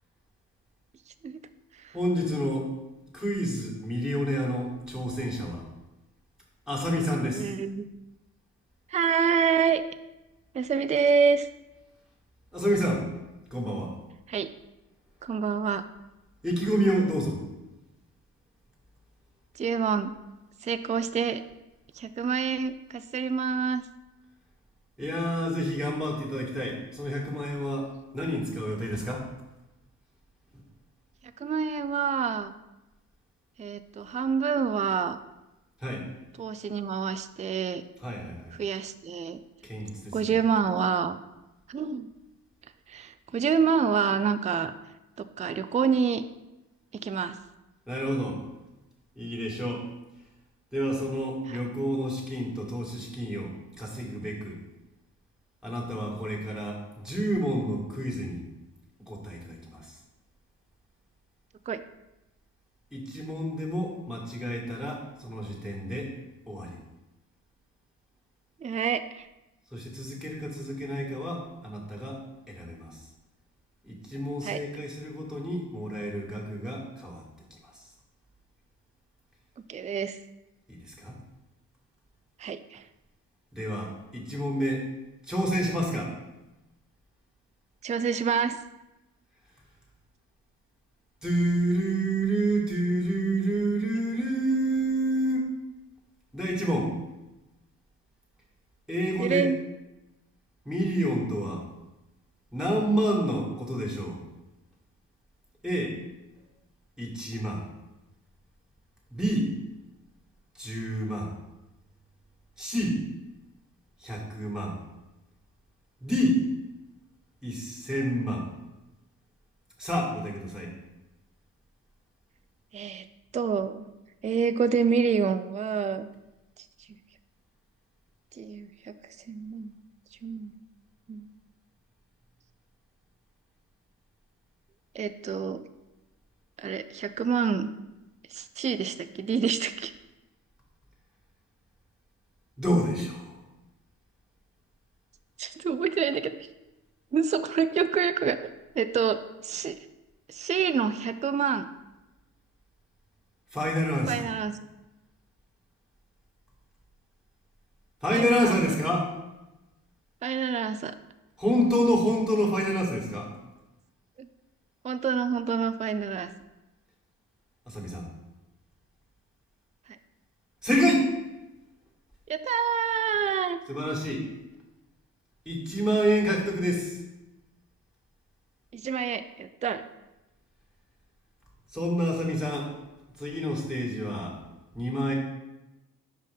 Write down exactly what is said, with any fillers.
生きてみた。本日のクイズミリオネアの挑戦者はあさみさんです。うん。はーい。やすみです。あさみさん、こんばんは。はい。こんばんは。意気込みをどうぞ。じゅうもん成功してひゃくまん円勝ち取ります。いやー、ぜひ頑張っていただきたい。そのひゃくまん円は何に使う予定ですか？ひゃくまん円は、えっと、半分ははい。投資に回してはいはいはい。増やして、堅実です50ね。万は、うんごじゅうまんはなんかどっか旅行に行きます。なるほど。いいでしょう。では、その旅行の資金と投資資金を稼ぐべく、あなたはこれからじゅうもんのクイズにお答えいただきます。すごい。いち問でも間違えたらその時点で終わり。はい。そして続けるか続けないかはあなたが選べます。いち問はい。正解するごとにもらえる額が変わってきます。 OK です。いいですか？はい。ではいち問目挑戦しますか？挑戦します。トゥルルトゥルルルルだいいち問、英語でれん。でミリオンとは何万のことでしょう？ Aいちまん、 Bじゅうまん、 Cひゃくまん、 Dせんまん。さあお答えください。えーっと、英語でミリオンは、じゅう、ひゃく、せんまん、じゅうまん。うんえーっと、あれ、ひゃくまん C でしたっけ？ D でしたっけ？どうでしょう？ちょっと覚えてないんだけど、そこの記憶力が。えっと、C、C のひゃくまん。ファイナルアンフサー。ァイナルアンサー。ファイナルアンサーですか？ファイナルアンサー。本当の本当のファイナルアンサーですか？本当の本当のファイナルアンサー。あさみさん、はい。正解。やった素晴らしい。いちまん円獲得です。ー !いちまん円。やったーそんなあさみさん、次のステージはにまん円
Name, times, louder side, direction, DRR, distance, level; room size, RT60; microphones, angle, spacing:
voice 1, 1.9-2.7 3.1-5.6 6.7-7.5 12.5-13.0 13.5-13.9 16.4-17.4 25.0-27.9 28.1-29.2 35.8-36.0 38.0-38.5 39.6-40.4 47.9-48.4 49.2-49.9 50.7-54.6 55.6-58.4 59.1-59.9 62.9-66.1 66.5-66.8 69.7-72.2 72.5-73.0 73.8-77.2 80.7-81.2 83.5-84.8 85.3-86.1 91.2-95.5 96.3-96.9 98.9-99.5 100.7-101.6 102.5-104.2 105.6-105.9 107.0-107.6 109.1-109.5 110.6-111.3 112.6-113.1 114.0-114.7 116.0-116.4 117.4-118.5 119.8-120.7 142.6-143.3 153.5-154.2 158.0-159.1 161.4-163.3 167.7-168.1 170.6-171.1 173.7-174.2 175.5-177.0 181.7-182.7 183.2-184.3 184.7-185.1, equal, ahead, -2 dB, 2.2 m, -28 dB
voice 2, 7.3-7.8 8.9-9.8 10.5-11.5 14.3-14.5 15.2-15.8 19.6-20.1 20.6-21.4 22.0-23.8 31.4-32.5 33.6-35.2 36.4-37.8 38.5-39.4 40.1-41.2 41.7-42.1 42.9-44.7 45.2-46.2 47.0-47.4 61.7-61.8 68.6-69.3 74.4-74.6 79.7-80.2 82.4-82.8 87.8-88.6 99.2-99.6 122.7-123.0 123.3-123.9 124.2-126.1 128.4-128.9 129.3-129.7 130.2-130.5 131.1-131.3 135.0-135.6 136.6-137.7 138.3-139.9 145.4-146.5 147.1-148.4 148.8-149.8 150.3-151.7 154.1-154.5 158.1-158.6 160.2-160.9 164.2-164.3 164.8-166.3 172.3-173.6 178.7-179.8, right 6 dB, 20° right, 12 dB, 0.3 m, -27 dB
5.2 x 5.1 x 3.7 m, 1.0 s
supercardioid pair, 50°, 39 cm